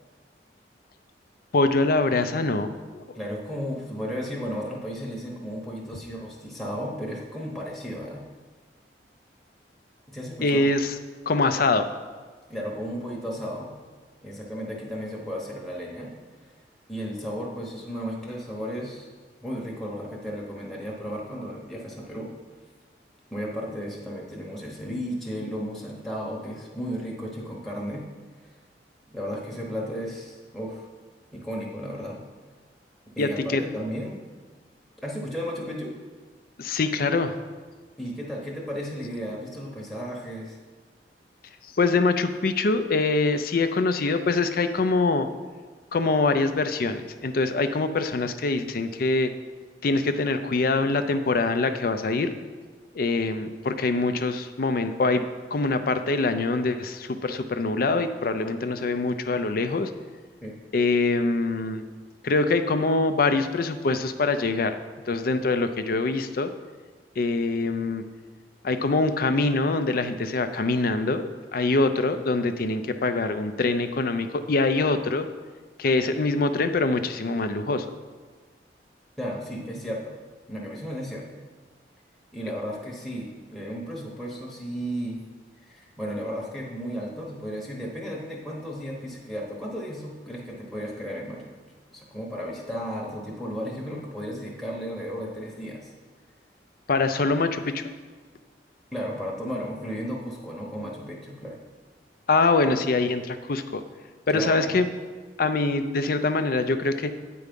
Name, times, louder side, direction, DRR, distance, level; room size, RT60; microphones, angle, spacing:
voice 1, 1.5-3.2 10.4-11.0 11.3-11.9 33.2-33.6 36.6-37.4 41.8-45.3 45.9-49.3 49.8-52.3 52.9-59.9 60.7-61.8 62.2-64.8 65.1-66.5 67.2-68.0 68.6-75.3 75.8-77.9 96.9-97.8 102.3-103.8 104.3-104.9 105.4-107.1, left 3 dB, 55° left, 9 dB, 0.5 m, -24 dB
voice 2, 3.1-8.3 10.1-10.7 12.5-13.7 14.2-16.1 16.4-16.5 16.9-19.1 19.4-22.3 23.3-28.1 29.1-30.9 31.3-32.2 33.2-34.2 35.0-35.9 38.0-40.6 60.4-60.6 79.2-80.2 80.5-81.3 82.3-85.2 85.6-91.5 91.9-95.9 98.9-101.6 104.3-104.8, equal, ahead, -4 dB, 0.9 m, -34 dB
8.3 x 4.6 x 5.2 m, 1.4 s
head